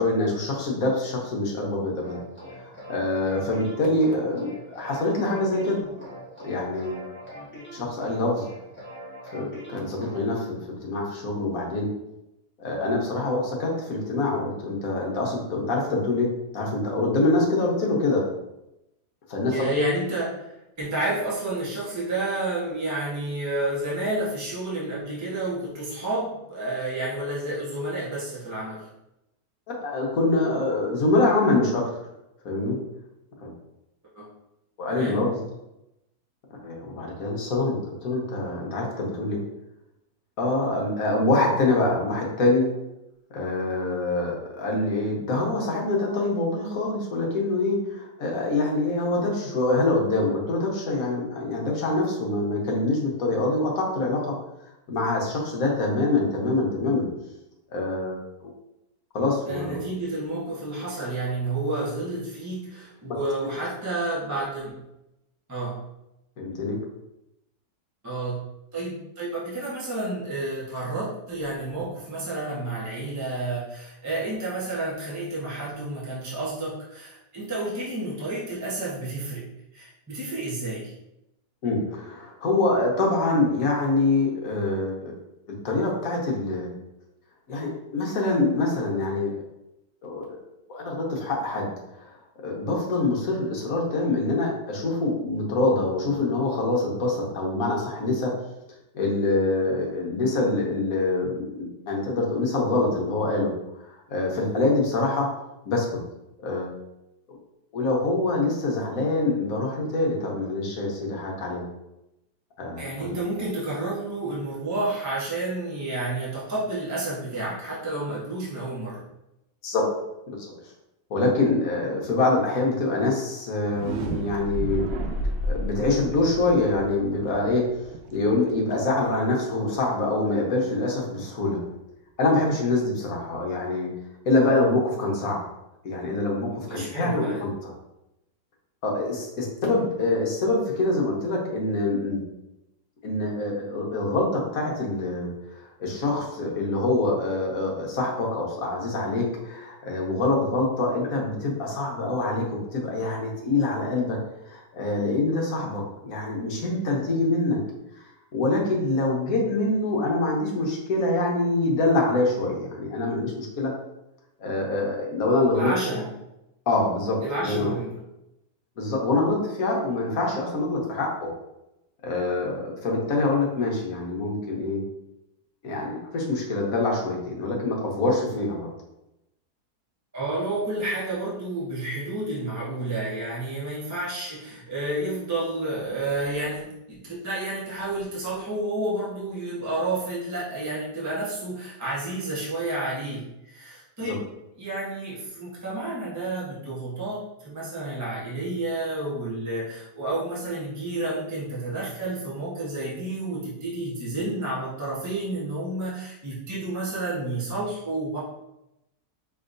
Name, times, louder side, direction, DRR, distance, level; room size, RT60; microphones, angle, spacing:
voice 1, 0.0-2.2 2.6-5.8 6.4-7.0 7.7-8.4 9.3-11.9 12.6-16.3 16.5-18.2 19.3-19.7 29.7-31.9 32.4-32.8 33.4-33.5 34.8-35.4 36.6-39.4 40.4-42.6 43.3-54.3 54.9-57.1 57.7-58.5 59.1-59.8 66.4-66.8 81.6-85.1 85.5-86.7 87.5-89.3 90.0-90.4 90.7-91.7 91.9-92.1 92.4-98.3 98.9-103.5 104.1-105.3 105.6-106.0 106.4-106.7 107.7-111.6 112.6-113.2 119.6-119.9 120.3-120.5 121.1-124.9 125.5-127.6 128.1-131.6 132.2-133.9 134.3-135.4 135.8-137.7 138.8-142.2 143.0-154.2 154.4-157.6 158.3-163.7 164.4-166.0 166.7-167.7 168.8-171.3 172.0-174.8 175.6-178.7 194.1-194.2, left 2 dB, 65° left, -1 dB, 1.4 m, -25 dB
sound 1, 2.0-10.3, equal, 10° left, 1.2 m, -42 dB
voice 2, 19.5-20.5 20.8-28.8 34.1-34.3 34.9-35.2 59.4-64.8 65.5-65.8 68.0-68.4 68.7-79.5 79.7-80.9 112.8-119.0 136.7-137.4 165.5-166.1 167.2-167.9 180.1-194.2 194.6-208.2, right 2 dB, 10° right, -8 dB, 1.1 m, -30 dB
sound 2, 123.6-129.4, right 1 dB, 75° right, 0.6 m, -32 dB
5.2 x 3.3 x 2.6 m, 0.88 s
omnidirectional pair, 1.7 m